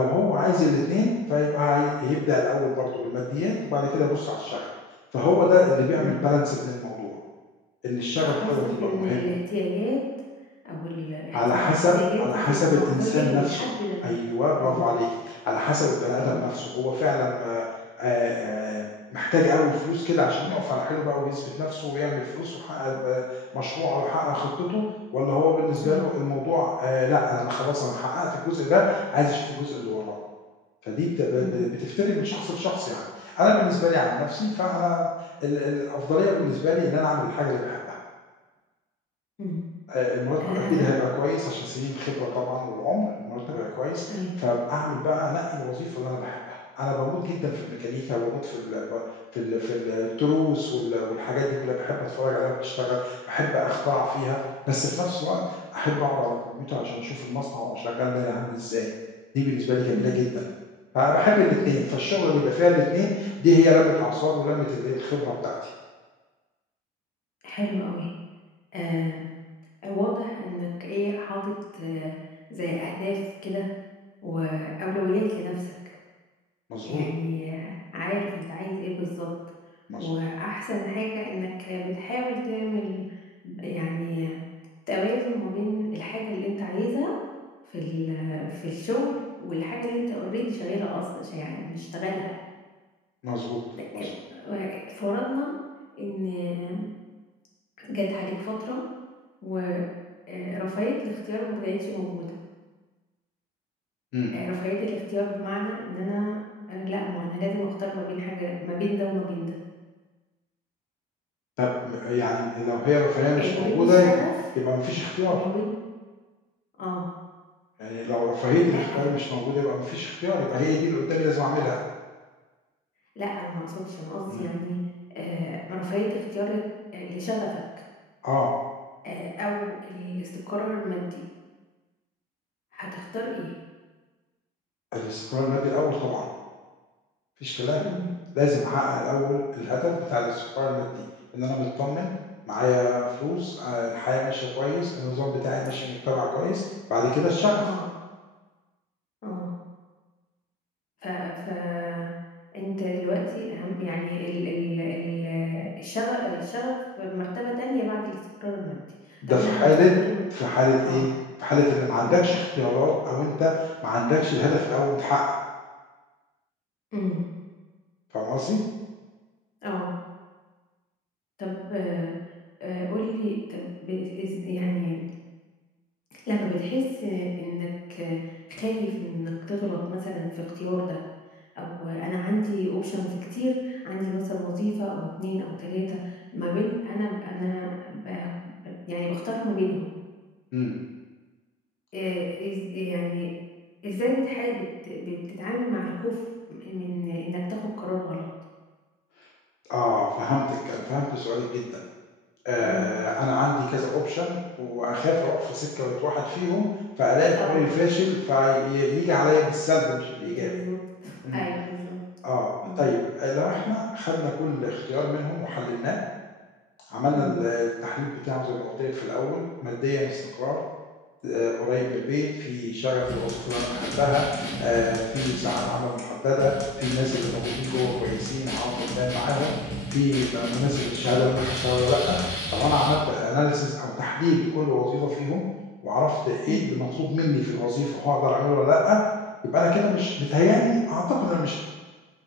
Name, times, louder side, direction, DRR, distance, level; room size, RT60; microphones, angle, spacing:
voice 1, 0.0-4.7 5.1-7.2 7.8-9.2 11.3-13.6 14.0-24.8 25.1-30.2 30.8-37.9 39.9-44.0 44.4-58.9 59.3-60.4 60.9-65.7 76.7-77.0 79.9-80.1 93.2-93.6 93.9-94.1 104.1-104.3 111.6-114.1 114.6-115.4 117.8-121.8 124.3-124.4 128.2-128.5 134.9-136.3 137.4-137.9 138.3-141.0 141.3-142.1 142.5-146.6 146.9-147.6 159.2-159.9 160.3-161.1 161.4-165.3 168.1-168.6 190.5-190.7 199.7-201.8 202.4-206.7 207.0-210.5 211.2-211.4 212.2-212.5 212.8-216.0 216.9-220.6 221.2-226.5 226.8-235.4 235.8-239.0 239.4-241.6, left 3 dB, 85° left, -2 dB, 0.6 m, -25 dB
voice 2, 8.4-10.0 10.6-14.1 14.6-14.9 16.2-16.5 25.8-26.1 31.4-31.5 39.4-39.6 40.4-40.9 44.1-44.3 59.9-60.1 61.5-61.7 67.4-68.1 68.7-69.3 69.8-73.7 74.2-75.7 76.8-79.3 80.0-84.4 84.9-87.1 87.6-92.4 93.7-95.5 96.0-96.9 97.8-98.8 99.4-99.8 100.3-102.3 104.3-106.4 106.7-109.6 113.4-114.3 115.3-115.7 116.8-117.1 118.7-119.1 123.1-124.8 125.1-126.6 126.9-127.6 129.0-131.2 132.7-133.6 137.8-138.1 145.7-145.9 147.6-147.8 149.2-149.5 151.0-152.1 152.5-158.8 159.1-159.7 160.0-160.2 160.8-161.0 162.0-162.2 166.9-167.2 169.6-169.9 171.4-172.1 172.6-175.1 176.3-181.0 181.5-188.3 188.6-189.9 191.9-193.3 193.8-196.2 196.5-198.3 202.6-202.9 207.4-207.7 210.2-212.0 212.6-212.8 217.1-217.3 225.2-225.4 236.5-236.7, left 1 dB, 55° left, -2 dB, 1.1 m, -30 dB
sound 1, 223.0-225.7 226.0-226.1 226.4-233.0, equal, 15° left, 0.9 m, -32 dB
5.5 x 3.4 x 2.6 m, 1.3 s
cardioid pair, 110°, 17 cm